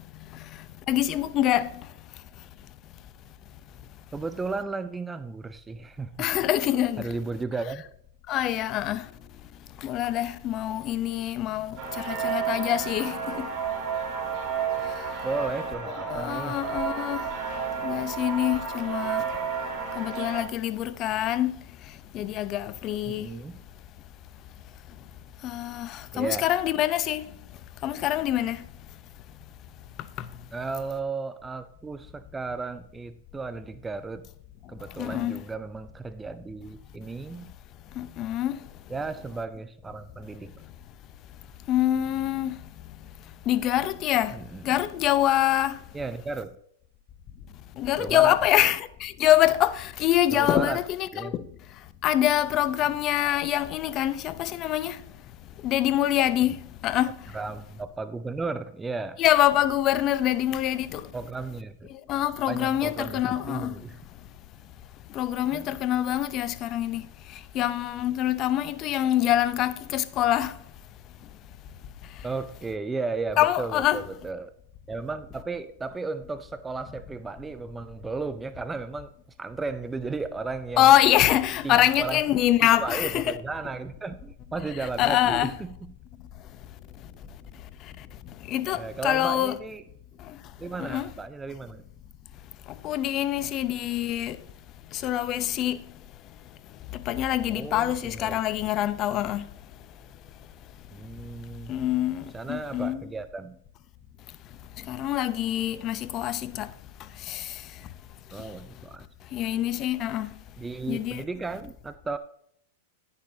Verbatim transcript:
Lagi sibuk nggak? Kebetulan lagi nganggur sih. Lagi nggak? Hari libur juga kan? Oh iya, uh-uh. Boleh deh. Mau ini mau curhat-curhat aja sih. Boleh curhat apa nih? Uh, uh, nggak sih nih, cuma kebetulan lagi libur kan, jadi agak free. Hmm. Uh, kamu yeah. sekarang di mana sih? Kamu sekarang di mana? Kalau aku sekarang itu ada di Garut. Kebetulan mm-hmm. juga memang kerja di sini. Mm-hmm. Ya sebagai seorang pendidik. Hmm. Di Garut ya? Hmm. Garut Jawa. Ya di Garut. Garut Jawa, Jawa apa ya? Jawa Barat. Oh iya Jawa, Jawa Barat ini kan ya. Ada programnya yang ini kan. Siapa sih namanya? Deddy Mulyadi. Uh-uh. Bapak Gubernur, ya. Iya Bapak Gubernur Deddy Mulyadi itu. Programnya. Uh, programnya Banyak terkenal. Uh, programnya terkenal banget ya sekarang ini. Yang terutama itu yang jalan kaki ke sekolah. Oke, iya iya betul, uh, betul betul. Ya memang tapi tapi untuk sekolah saya pribadi memang belum ya karena memang pesantren gitu jadi orang yang Oh iya, orangnya kan nginap. Di sana gitu. Masih jalan kaki. Uh, itu nah, kalau di mana? Uh-huh. Mbaknya dari mana? Aku di ini sih di Sulawesi. Tepatnya lagi di Palu sih, sekarang lagi ngerantau. Uh. Hmm. Hmm. Sana apa hmm. kegiatan? Sekarang lagi masih koas sih, Kak. Oh, koas. Ya ini sih, uh-uh. Di Jadi, pendidikan atau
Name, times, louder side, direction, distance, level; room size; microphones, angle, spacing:
voice 1, 0.9-1.8 6.2-7.1 8.3-9.1 9.8-13.5 14.8-15.0 16.1-17.3 17.8-19.3 19.9-21.5 22.1-23.3 25.4-27.3 27.8-28.7 30.2-30.3 35.0-35.4 38.0-38.6 41.7-42.6 43.5-44.4 44.6-45.8 47.8-51.4 52.0-55.0 55.6-57.1 59.2-61.1 61.9-63.8 65.1-67.1 67.3-70.6 73.4-74.0 80.8-83.3 85.0-85.5 88.5-89.5 90.2-90.4 90.8-91.1 92.8-94.4 94.9-95.8 96.9-99.5 101.7-103.0 104.8-106.7 107.2-107.6 109.3-110.4 110.9-111.2, left 12 dB, 35° left, 0.7 m, -25 dB
voice 2, 4.1-6.2 7.0-7.8 15.2-16.6 23.0-23.6 26.1-26.5 30.5-34.3 34.7-37.5 38.9-40.6 44.3-44.7 45.9-46.6 48.0-48.7 50.3-50.8 51.1-51.4 57.3-59.2 61.1-61.9 62.5-64.0 65.5-65.8 72.2-74.5 74.9-79.1 79.4-80.9 81.6-82.2 82.6-85.9 88.7-89.8 90.6-91.8 97.5-98.4 100.9-101.7 102.2-103.6 108.3-109.1 110.6-112.2, right 4 dB, 10° right, 0.5 m, -34 dB
sound 1, 11.8-20.4, right 7 dB, 40° right, 4.0 m, -31 dB
10.5 x 9.9 x 2.8 m
hypercardioid pair, 120°, 0 cm